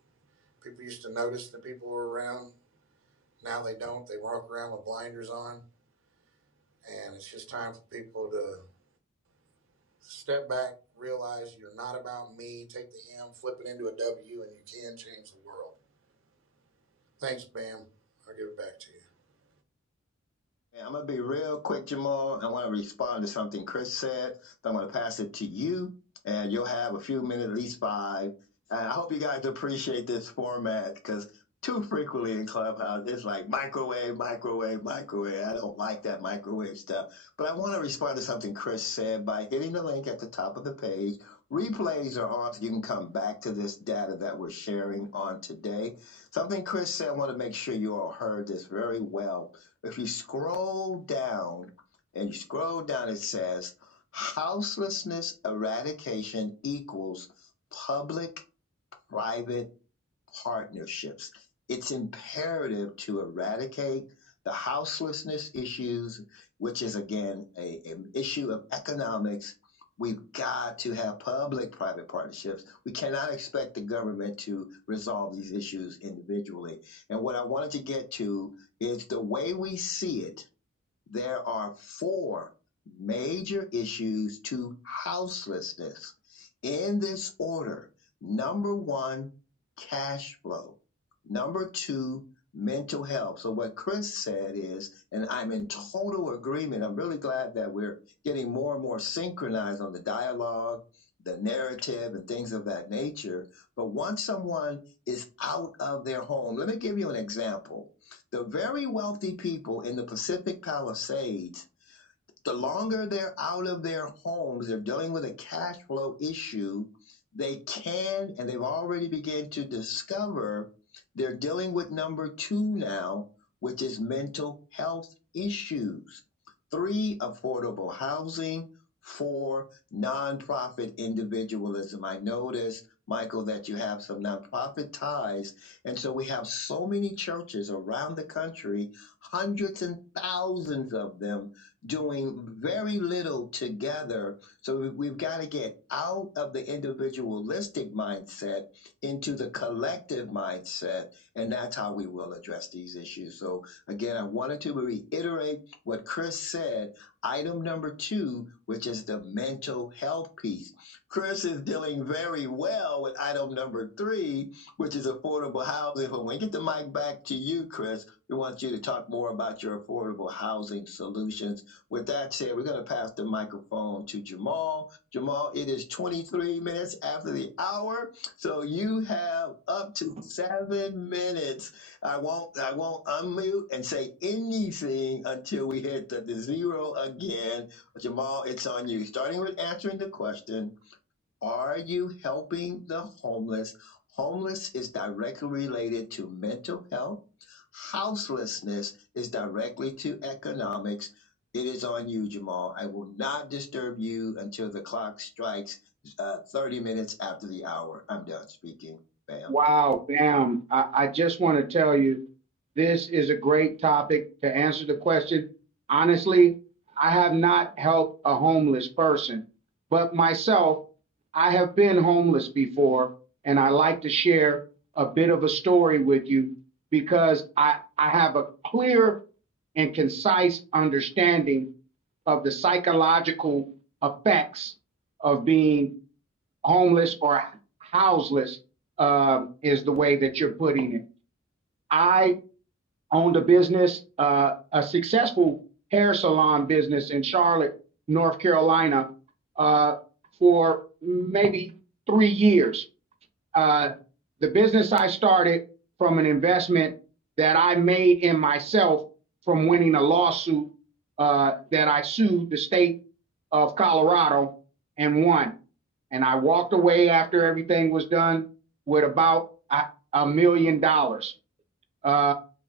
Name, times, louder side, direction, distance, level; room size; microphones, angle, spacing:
voice 1, 0.6-2.5 3.4-5.6 6.8-8.6 10.0-15.7 17.2-17.8 18.3-19.1, right 3 dB, 75° right, 0.6 m, -37 dB
voice 2, 20.7-25.9 26.2-28.3 28.7-31.2 31.6-51.7 52.1-57.3 57.7-58.3 59.1-59.6 60.3-61.4 61.7-64.0 64.5-69.5 70.0-78.5 78.8-80.4 81.1-82.5 82.9-87.9 88.2-89.3 89.8-90.7 91.3-92.2 92.5-97.9 98.2-100.8 101.3-103.4 103.8-104.8 105.1-112.0 112.4-120.6 121.2-123.2 123.6-125.1 125.3-126.2 126.7-128.6 129.0-129.6 129.9-132.8 133.1-155.6 155.9-168.0 168.3-174.8 175.1-190.7 191.4-197.2 197.5-201.1 201.5-205.8 206.0-209.0 209.3-209.5, left 4 dB, 70° left, 0.4 m, -32 dB
voice 3, 209.5-212.2 212.8-215.4 215.9-216.5 217.0-219.4 219.9-220.8 221.3-223.1 223.4-224.6 225.0-226.5 226.9-228.4 228.7-229.1 229.8-231.7 232.3-233.6 234.0-234.7 235.2-235.9 236.6-237.5 237.9-238.6 239.0-241.0 241.9-242.3 243.1-245.5 245.9-247.7 248.1-249.1 249.6-250.0 250.4-250.8 251.0-251.7 252.1-252.8 253.5-253.9 254.4-255.6 256.0-256.9 257.4-259.0 259.5-260.7 261.2-262.9 263.5-264.5 265.0-265.5 266.1-268.4 268.9-269.4 269.7-269.8 270.1-271.3 272.0-272.3, right 4 dB, 30° right, 0.3 m, -22 dB
3.1 x 2.4 x 2.5 m
head